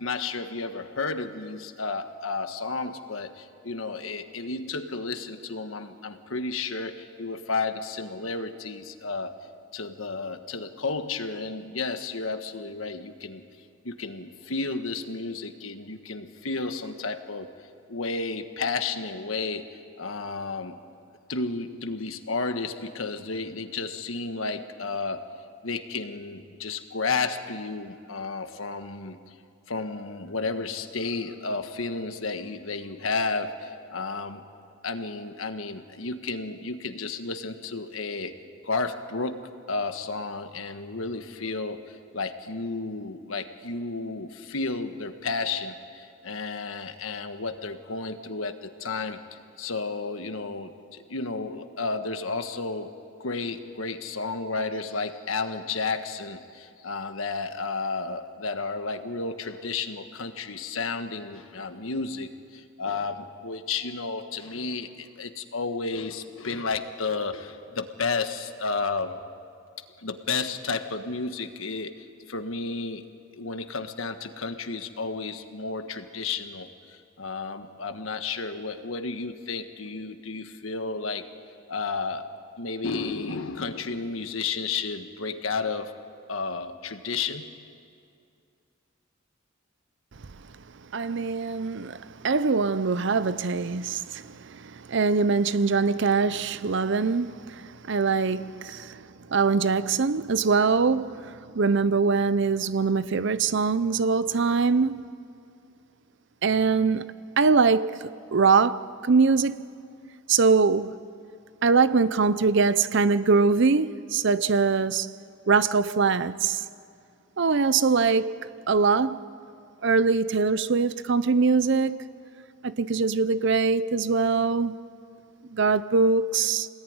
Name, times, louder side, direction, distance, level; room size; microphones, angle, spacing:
voice 1, 0.0-9.5 9.7-13.4 13.8-17.5 17.9-20.8 21.3-25.3 25.6-29.3 29.7-34.4 34.8-38.4 38.6-49.2 49.6-52.9 53.2-69.2 70.0-73.1 73.3-81.3 81.7-86.0 86.3-87.5, left 4 dB, 85° left, 1.5 m, -32 dB
voice 2, 90.9-99.0 99.3-105.0 106.4-109.6 110.3-111.0 111.6-115.1 115.5-116.6 117.4-119.2 119.8-122.0 122.6-124.7 125.5-126.7, right 4 dB, 60° right, 0.7 m, -23 dB
26.0 x 20.0 x 9.6 m
head